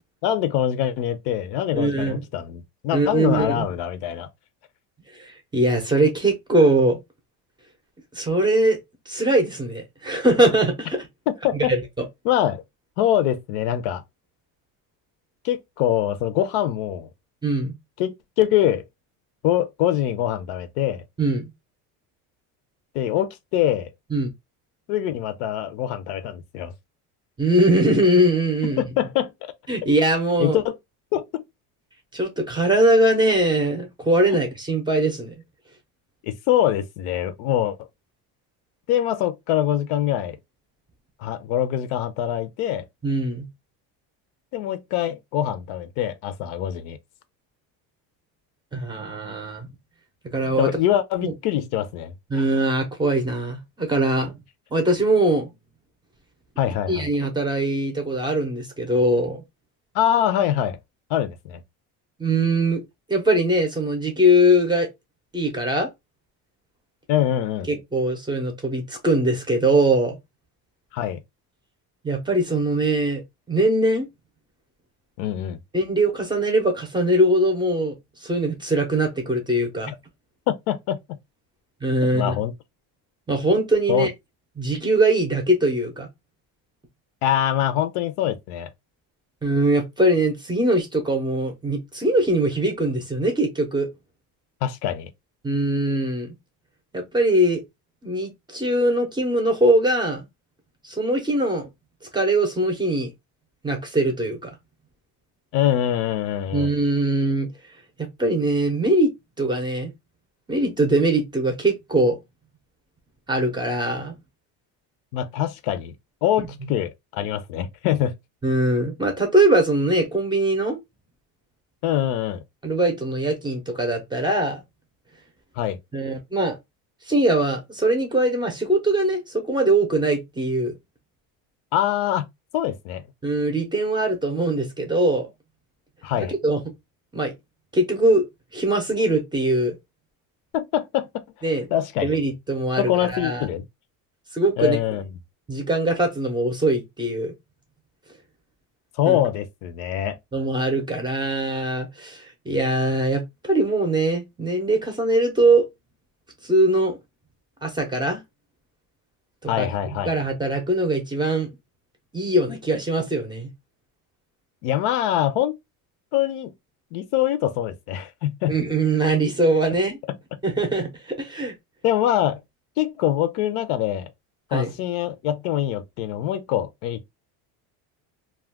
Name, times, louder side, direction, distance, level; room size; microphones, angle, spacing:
voice 1, 0.2-4.3 11.3-11.7 12.2-12.6 13.0-14.0 15.4-17.1 18.0-18.8 19.4-21.0 22.9-23.9 24.9-26.7 28.8-29.3 30.4-30.8 31.1-31.4 36.2-37.8 38.9-40.4 41.2-42.9 44.5-47.0 50.6-52.1 56.6-57.1 59.9-60.8 61.1-61.6 67.1-67.7 70.9-71.2 75.2-75.6 79.9-80.0 80.5-81.0 82.0-82.5 83.9-84.1 87.2-88.7 94.6-95.1 105.5-106.7 115.1-115.9 116.2-118.1 121.8-122.4 125.6-125.8 131.7-132.3 132.5-133.0 136.0-136.3 140.5-141.1 141.7-142.2 142.8-143.6 144.6-145.1 149.0-150.2 159.5-160.1 164.6-165.6 166.1-166.5 166.9-168.5 171.8-172.4 172.8-174.1 174.5-177.1, left 11 dB, 80° left, 0.6 m, -24 dB
voice 2, 1.7-2.2 2.9-3.7 5.1-7.0 8.1-8.8 9.1-11.0 11.5-12.1 17.4-17.7 21.2-21.5 24.1-24.3 27.4-28.8 29.7-30.6 32.1-35.3 43.0-43.5 48.7-49.7 50.3-50.7 51.2-51.3 52.3-54.3 54.7-55.5 56.9-59.4 62.2-62.8 63.1-64.9 65.3-65.9 67.7-70.2 72.0-73.2 73.5-74.1 75.7-79.9 81.8-82.4 83.3-84.1 84.6-86.1 89.4-93.9 95.4-96.3 96.9-97.6 98.0-100.2 100.8-101.7 102.1-103.1 103.6-104.5 106.5-107.5 108.2-109.1 109.4-109.9 110.5-112.2 113.3-114.2 116.4-116.5 118.4-120.8 122.6-124.6 125.9-126.6 127.1-130.7 133.2-135.3 136.2-136.6 137.1-137.3 137.7-138.2 138.5-139.8 141.4-141.7 142.0-143.5 144.3-144.8 145.5-147.3 149.1-149.2 150.3-155.6 156.4-157.0 157.6-158.2 159.4-159.7 160.0-161.5 162.1-163.5 168.5-170.0 170.4-171.5 174.5-174.7, right 1 dB, 10° right, 0.5 m, -21 dB
2.3 x 2.2 x 3.4 m
cardioid pair, 155°, 41 cm